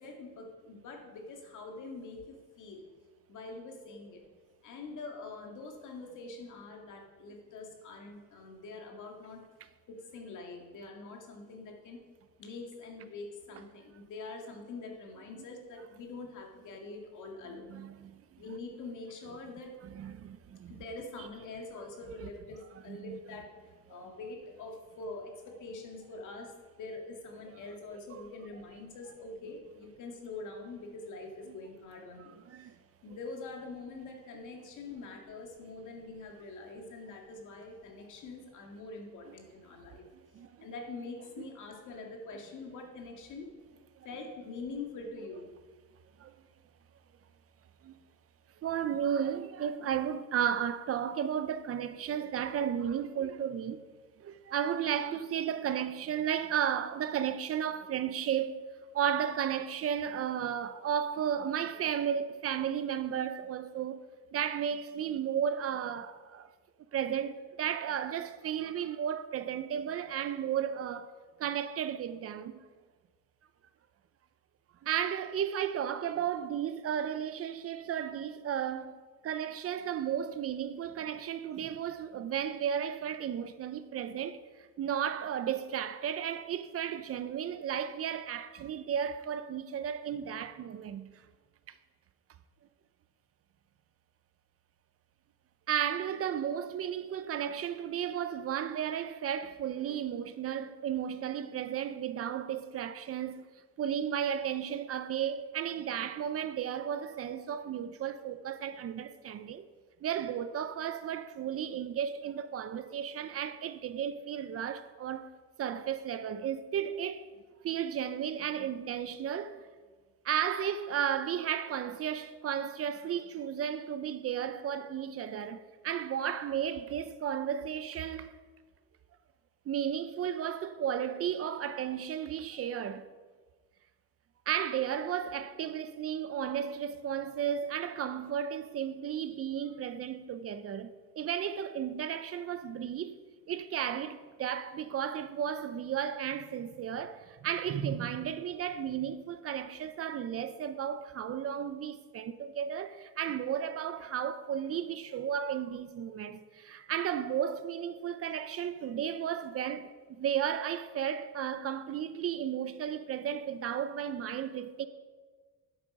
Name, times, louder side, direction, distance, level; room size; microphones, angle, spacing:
voice 1, 0.0-2.8 3.3-4.2 4.6-9.4 9.9-12.0 12.4-17.8 18.4-19.8 20.7-23.5 23.9-32.7 33.0-40.1 40.6-43.5 44.0-45.5, left 3 dB, 70° left, 2.1 m, -44 dB
voice 2, 17.4-18.4 19.8-20.7 22.9-23.2 23.9-24.0 28.1-28.2 32.2-32.8 39.3-39.4 40.1-40.7 41.4-41.5 44.0-44.1 46.2-46.3 47.8-48.0 48.6-53.8 54.2-58.6 58.9-66.5 66.9-71.1 71.4-72.6 74.8-79.0 79.2-91.1 91.7-91.8 95.7-103.4 103.8-109.7 110.0-115.3 115.6-117.3 117.6-119.6 120.2-128.3 129.7-133.1 134.5-143.2 143.5-164.9, right 9 dB, 45° right, 0.6 m, -34 dB
11.0 x 8.0 x 5.3 m
cardioid pair, 150°, 31 cm